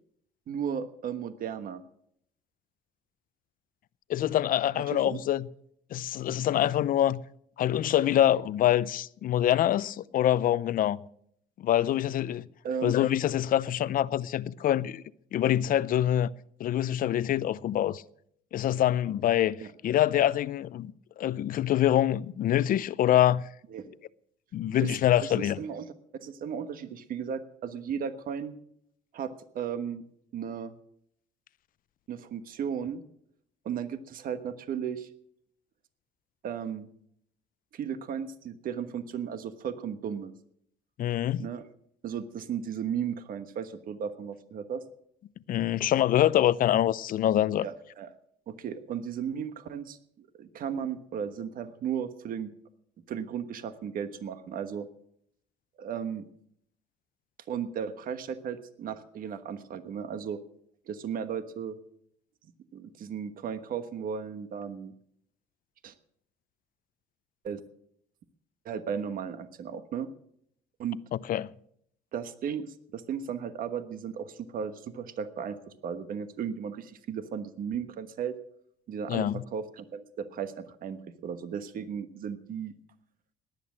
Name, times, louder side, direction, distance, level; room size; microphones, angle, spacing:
voice 1, 0.5-1.8 4.9-5.2 12.6-13.0 19.6-19.7 23.7-23.9 24.8-24.9 25.2-28.5 29.1-30.0 30.3-30.7 32.1-33.0 33.6-35.1 36.4-36.9 37.7-40.3 41.4-41.6 42.0-44.8 47.6-48.1 48.5-52.5 53.1-54.9 55.8-56.3 57.5-60.4 60.9-61.8 62.7-64.9 65.8-65.9 67.4-67.6 68.6-70.1 70.8-71.0 72.1-75.6 75.8-78.3 78.9-82.7, right 7 dB, 55° right, 1.3 m, -35 dB
voice 2, 4.1-5.5 5.9-7.2 7.6-11.0 11.6-12.4 12.8-15.0 15.3-16.3 16.6-18.0 18.5-19.6 19.8-23.4 24.5-25.6 41.0-41.4 45.5-47.7 71.3-71.5 79.1-79.4, left 12 dB, 55° left, 0.6 m, -25 dB
18.0 x 10.5 x 6.2 m
cardioid pair, 110°, 17 cm